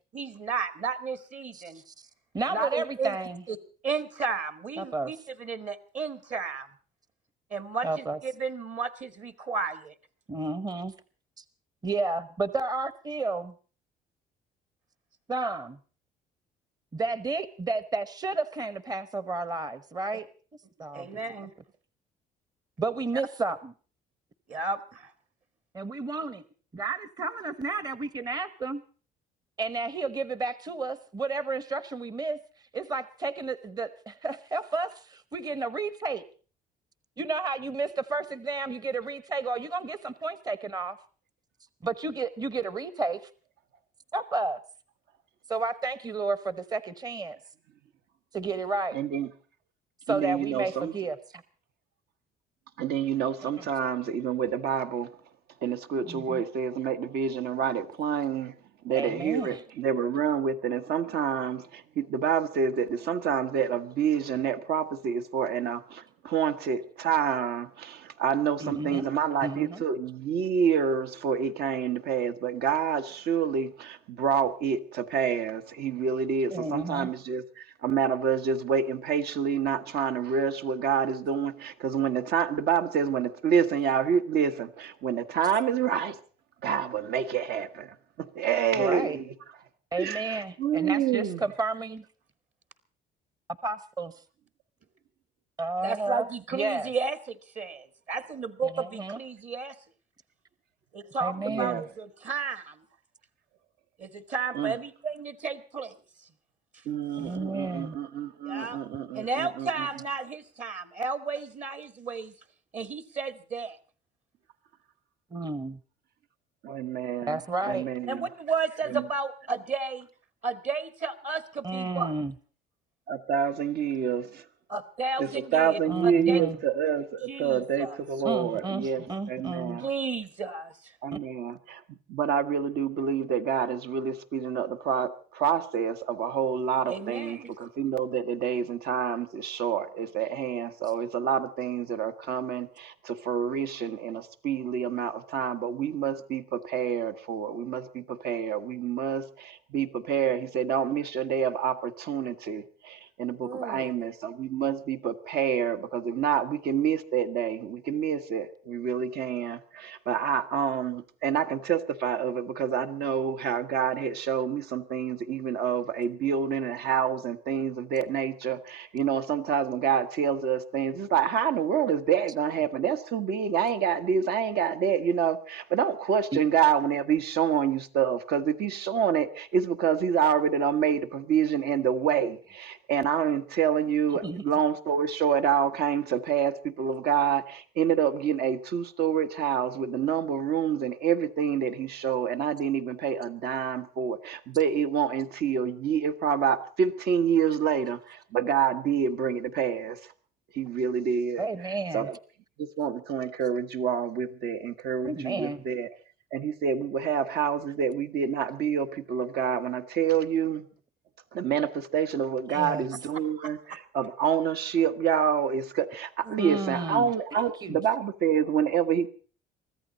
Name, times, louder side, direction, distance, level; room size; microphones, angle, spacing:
voice 1, 0.1-1.8 2.5-3.2 3.5-3.6 3.8-6.7 7.5-9.9 20.9-21.5 24.5-25.1 95.8-99.8 100.9-102.8 104.0-106.3 106.7-106.8 108.4-108.8 109.1-112.4 112.7-113.8 118.1-120.1 120.4-122.1 124.7-126.4 127.3-128.0 129.8-130.9 136.9-137.5 153.4-154.0 213.4-213.5 216.3-216.4, right 4 dB, 45° right, 1.8 m, -33 dB
voice 2, 1.5-2.1 2.3-3.4 4.8-5.1 7.8-8.2 10.3-10.9 11.4-11.5 11.8-13.5 15.3-15.8 16.9-20.3 20.8-21.1 22.8-23.7 25.7-26.4 26.7-28.8 29.6-32.4 32.7-36.2 37.2-41.0 41.8-43.3 44.1-44.6 45.5-47.4 48.3-49.0 50.1-51.4 53.4-53.7 56.0-56.4 58.9-59.6 68.6-69.1 69.4-69.8 76.5-77.1 88.7-89.2 89.9-92.0 93.6-94.2 95.6-96.3 96.5-96.9 98.7-99.2 101.2-101.8 107.2-108.0 115.3-115.8 117.3-117.9 121.6-122.3 125.9-126.6 128.2-129.8 131.1-131.2 176.3-176.4 184.2-184.4 201.4-202.1 205.0-205.6 212.5-212.9 216.4-217.8, right 3 dB, 25° right, 0.9 m, -32 dB
voice 3, 48.9-49.3 50.1-50.9 52.8-55.1 55.6-58.5 58.8-86.2 86.6-89.2 90.0-91.4 101.5-101.8 104.5-104.7 106.9-109.7 116.6-117.4 117.7-118.3 118.9-119.0 123.1-124.4 125.2-129.9 131.0-131.8 132.1-200.0 200.5-201.4 201.9-202.1 202.6-205.9 206.3-210.6 211.3-219.1, right 8 dB, 70° right, 1.4 m, -27 dB
24.0 x 14.5 x 4.1 m
cardioid pair, 110°, 17 cm